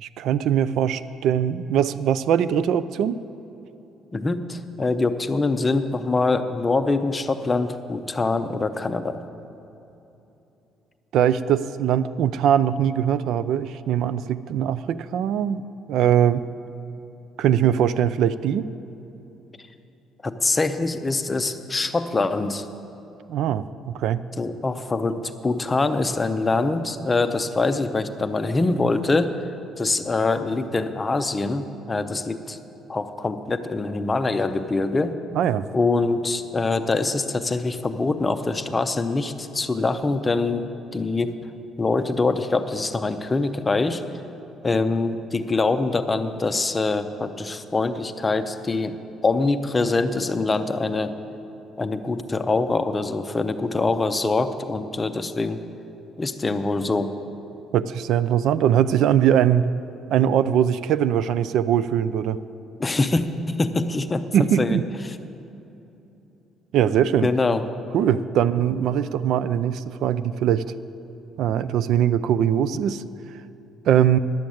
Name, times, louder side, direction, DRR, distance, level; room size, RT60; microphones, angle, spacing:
voice 1, 0.0-3.2 11.1-15.6 15.9-16.4 17.4-18.7 23.3-24.2 35.3-35.7 57.7-59.7 60.1-62.4 64.3-64.9 66.7-67.3 67.9-70.7 71.4-73.0 73.8-74.2, right 9 dB, 65° right, 14 dB, 0.3 m, -21 dB
voice 2, 4.1-9.2 20.2-22.6 24.4-25.2 25.4-29.3 29.8-32.6 32.9-35.1 35.7-40.7 40.9-41.3 41.8-44.0 44.6-49.0 49.2-51.1 51.8-55.6 56.2-57.1 62.8-64.2 64.6-64.8 67.2-67.6, left 3 dB, 15° left, 9 dB, 0.5 m, -24 dB
10.5 x 7.7 x 8.6 m, 3.0 s
cardioid pair, 150°, 0 cm